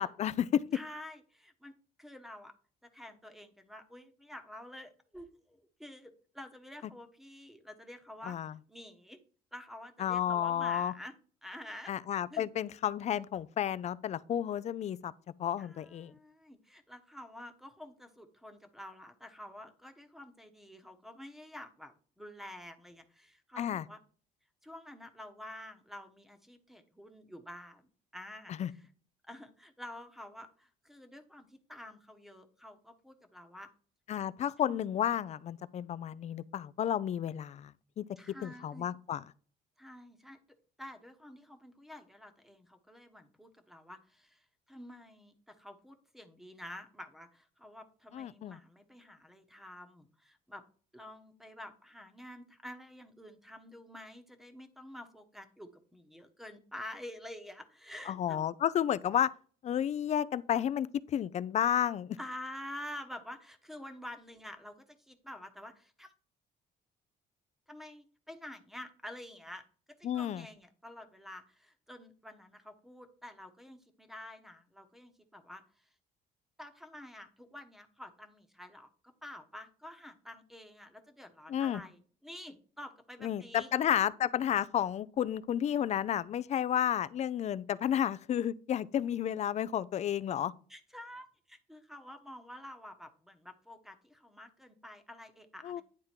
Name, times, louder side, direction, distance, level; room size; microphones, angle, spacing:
voice 1, 0.0-0.6 8.2-8.5 10.0-10.9 11.9-15.1 15.4-16.1 23.6-23.8 28.6-28.7 34.1-37.7 38.0-38.1 38.4-39.2 48.1-48.6 58.1-59.3 59.6-60.9 61.1-62.1 70.0-70.4 81.5-81.8 83.2-90.5 95.6-95.8, left 10 dB, 40° left, 0.4 m, -31 dB
voice 2, 0.7-2.5 2.9-8.4 8.7-9.2 9.5-11.1 11.4-11.9 12.3-12.5 15.6-24.0 24.6-27.9 28.1-28.9 29.3-33.7 34.7-34.8 38.2-39.0 39.8-40.4 40.8-44.4 44.7-50.6 50.9-58.4 62.2-64.7 65.1-66.1 67.7-69.6 70.0-75.6 76.6-78.9 79.2-83.7 90.7-95.8, left 1 dB, ahead, 1.0 m, -49 dB
9.7 x 3.7 x 4.4 m
cardioid pair, 110°, 17 cm